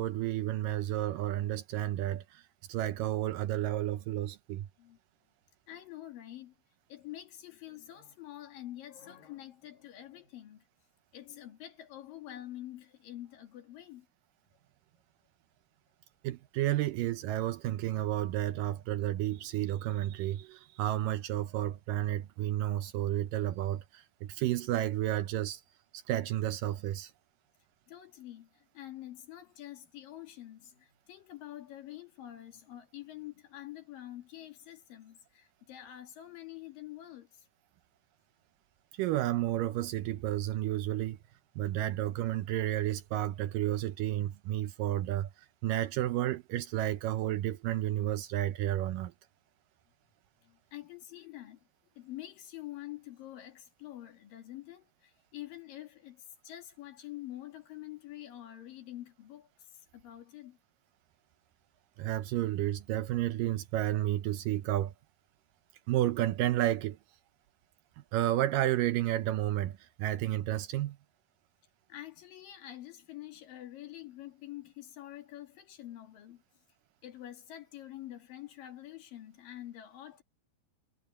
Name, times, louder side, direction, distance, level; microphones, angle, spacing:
voice 1, 0.0-2.4 2.7-4.7 16.2-25.6 25.9-27.1 38.9-41.2 41.6-49.1 62.0-64.9 65.9-67.0 68.1-71.0, right 13 dB, 80° right, 2.0 m, -31 dB
voice 2, 5.7-6.6 6.9-10.7 11.1-14.1 27.9-37.5 50.4-51.6 52.0-60.6 71.9-76.4 77.0-80.2, left 13 dB, 60° left, 3.5 m, -47 dB
omnidirectional pair, 4.7 m